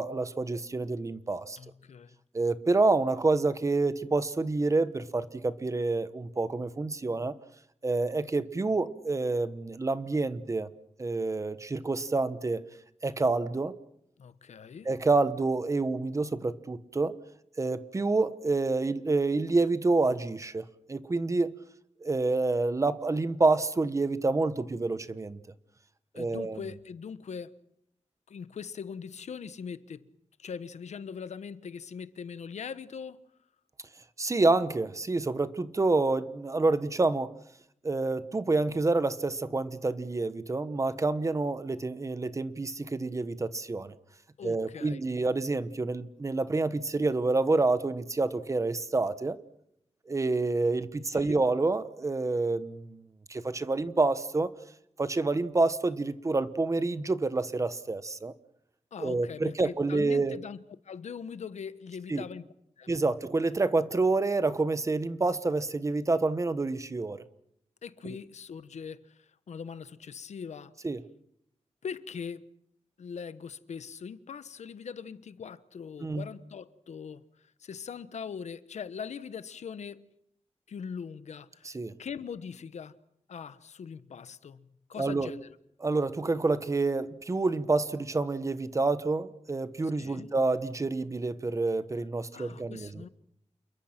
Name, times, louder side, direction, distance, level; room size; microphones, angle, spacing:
voice 1, 0.0-1.6 2.3-7.4 7.8-10.7 11.0-12.6 13.0-13.7 14.8-17.1 17.6-21.5 22.0-25.4 26.1-26.6 34.2-37.3 37.8-43.9 44.4-49.4 50.1-53.0 53.3-54.5 55.0-58.3 59.0-60.4 62.1-62.2 62.9-67.2 70.8-71.0 76.0-76.3 81.6-81.9 85.0-85.3 85.8-93.0, right 3 dB, 25° right, 1.1 m, -28 dB
voice 2, 1.6-2.2 14.2-14.9 26.1-27.5 28.3-30.1 30.4-33.2 44.4-45.0 51.1-51.4 58.9-62.5 62.8-63.2 67.8-69.2 69.5-70.7 71.8-72.4 73.0-77.2 77.6-80.1 80.7-82.9 83.3-85.5 90.0-90.3 92.3-93.1, left 6 dB, 80° left, 1.1 m, -41 dB
29.0 x 22.0 x 5.9 m
wide cardioid pair, 160°, 12 cm